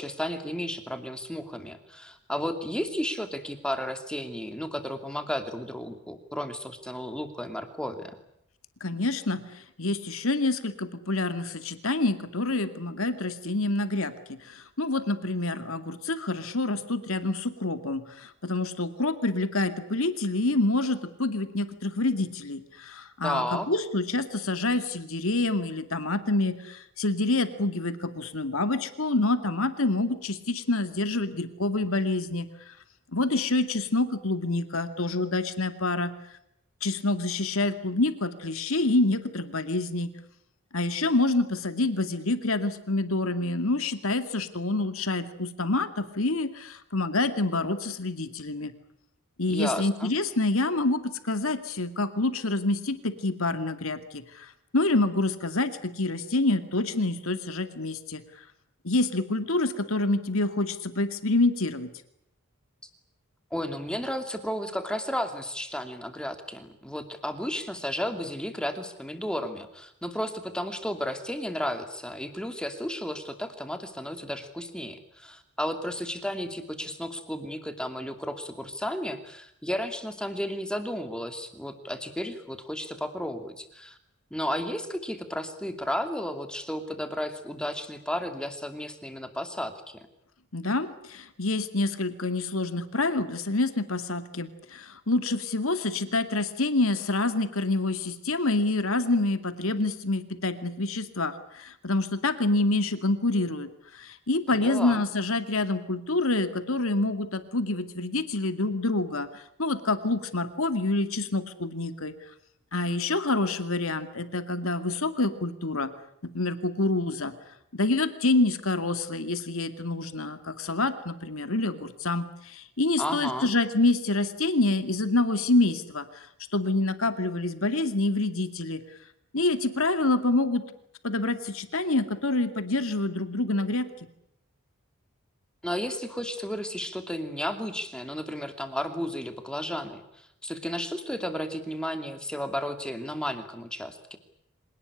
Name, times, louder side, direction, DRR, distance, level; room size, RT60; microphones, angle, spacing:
voice 1, 0.0-8.2 23.2-23.7 49.5-50.1 63.5-84.0 84.3-90.0 104.5-105.0 123.0-123.5 135.6-144.2, equal, 5° left, 7 dB, 2.6 m, -33 dB
voice 2, 8.8-32.7 33.1-36.1 36.8-40.1 40.7-48.7 49.4-58.2 58.8-61.9 90.5-112.1 112.7-115.9 116.2-117.3 117.7-126.3 126.5-128.8 129.3-130.6 131.0-133.9, left 2 dB, 70° left, 10 dB, 2.3 m, -27 dB
26.5 x 19.0 x 9.9 m, 0.76 s
head